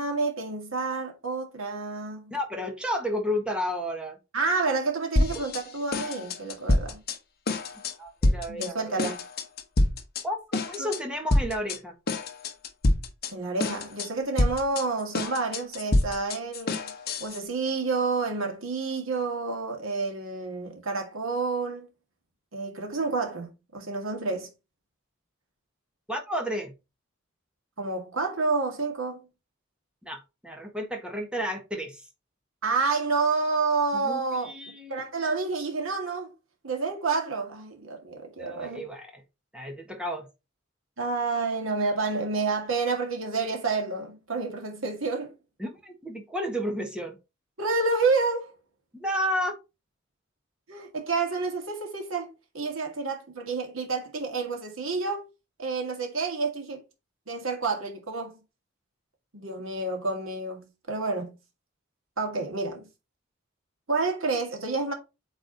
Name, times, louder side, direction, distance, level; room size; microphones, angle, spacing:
voice 1, 0.0-2.3 4.3-7.0 8.5-9.2 10.8-10.9 13.3-16.9 17.2-21.9 22.5-24.5 27.8-29.3 32.6-34.5 34.9-36.3 36.6-38.8 41.0-45.3 47.6-48.5 50.7-55.2 55.6-56.8 57.3-58.4 59.3-61.3 62.2-62.8 63.9-64.9, right 3 dB, 80° right, 2.0 m, -29 dB
voice 2, 2.3-4.2 5.2-5.3 8.0-9.1 10.2-11.9 26.1-26.7 30.0-32.0 33.9-35.1 38.4-39.2 39.5-40.3 45.6-47.2 48.9-49.5, equal, 5° right, 1.4 m, -32 dB
sound 1, 5.2-5.6 5.9-7.2 7.5-7.9 8.2-8.7 9.0-10.2 10.5-11.0 11.3-11.8 12.1-13.3 13.6-14.1 14.4-17.4, left 1 dB, 50° left, 1.1 m, -26 dB
8.4 x 3.4 x 3.9 m
head